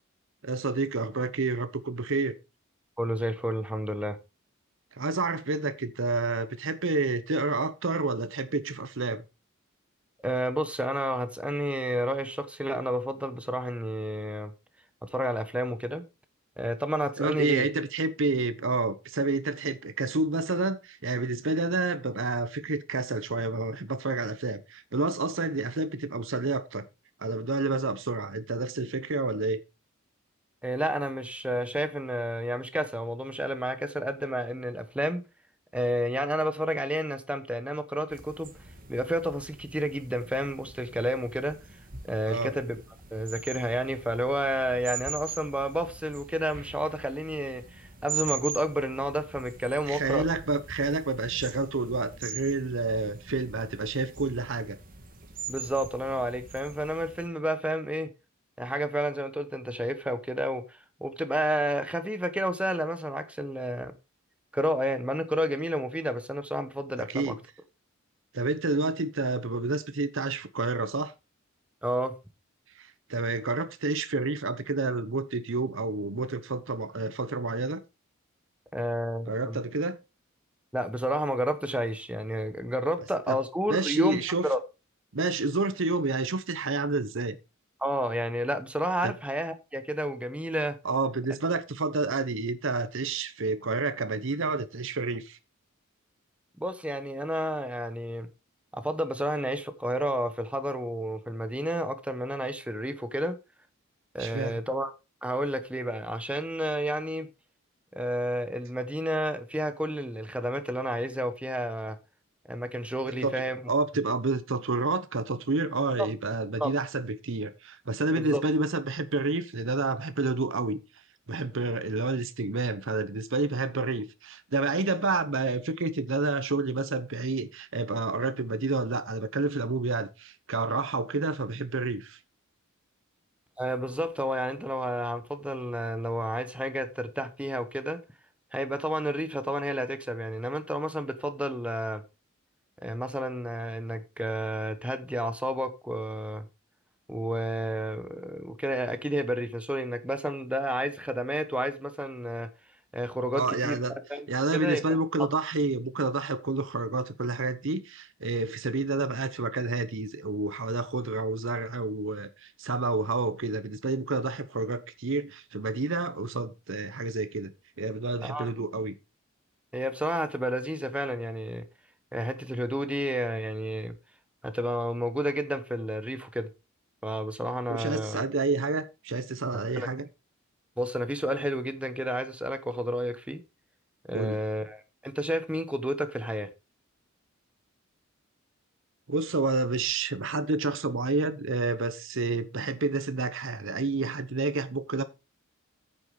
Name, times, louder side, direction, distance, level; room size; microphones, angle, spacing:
voice 1, 0.4-2.4 5.0-9.2 17.2-26.8 27.2-29.6 42.3-42.5 49.9-54.8 67.0-67.4 68.3-71.1 72.8-77.8 79.3-80.0 83.3-83.4 83.7-84.5 85.1-87.4 89.0-89.1 90.8-95.4 104.2-104.6 113.2-113.3 113.7-120.8 121.3-132.2 153.3-154.0 154.3-167.5 167.8-169.0 177.7-180.1 184.1-184.4 189.1-195.0, right 3 dB, 70° right, 1.0 m, -29 dB
voice 2, 3.0-4.2 10.2-14.5 15.0-16.0 16.6-17.7 30.6-35.2 35.7-38.5 38.9-41.6 42.0-42.8 43.1-50.2 55.5-58.1 58.6-63.9 64.5-67.3 71.8-72.1 78.7-79.6 80.7-84.6 87.8-90.8 96.6-98.3 98.7-103.3 104.1-104.9 105.2-107.3 107.9-112.0 112.5-113.6 116.0-116.1 116.6-116.7 118.2-118.4 133.6-138.0 138.5-142.0 142.8-146.5 147.1-152.5 152.9-153.8 154.1-154.3 154.5-155.0 168.2-168.5 169.7-171.6 172.1-173.9 174.4-176.5 177.0-178.2 179.8-179.9 180.8-183.4 184.1-186.5, equal, 5° right, 1.1 m, -30 dB
sound 1, 38.1-57.3, right 6 dB, 45° right, 1.9 m, -42 dB
9.2 x 6.8 x 4.9 m
head